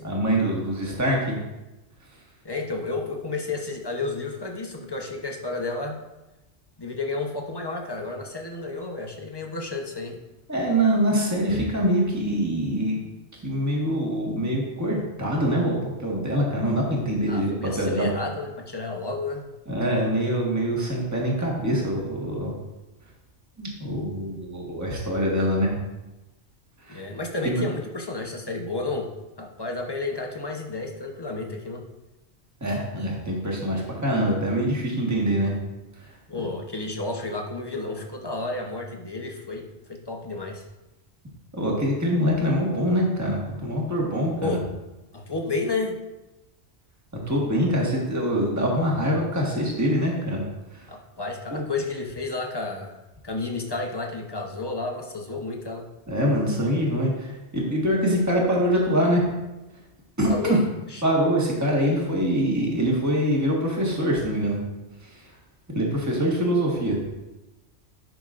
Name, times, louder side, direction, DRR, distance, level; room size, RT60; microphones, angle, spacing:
voice 1, 0.0-1.4 10.5-13.0 13.4-18.1 19.7-22.5 23.6-25.8 26.8-27.0 27.4-27.6 32.6-35.5 36.0-36.1 41.5-44.6 47.1-50.4 50.7-50.8 51.5-51.6 56.1-59.3 60.2-60.6 61.0-64.6 65.0-65.2 65.7-67.0, equal, 15° right, -3 dB, 1.5 m, -24 dB
voice 2, 2.4-6.0 6.8-10.2 17.3-19.5 26.9-29.1 29.4-31.8 36.3-40.7 44.4-44.7 45.1-46.0 50.9-53.0 53.2-55.9 60.3-60.6 60.9-61.0, left 3 dB, 25° left, 1 dB, 0.9 m, -31 dB
12.5 x 5.9 x 2.5 m, 1.0 s
omnidirectional pair, 1.2 m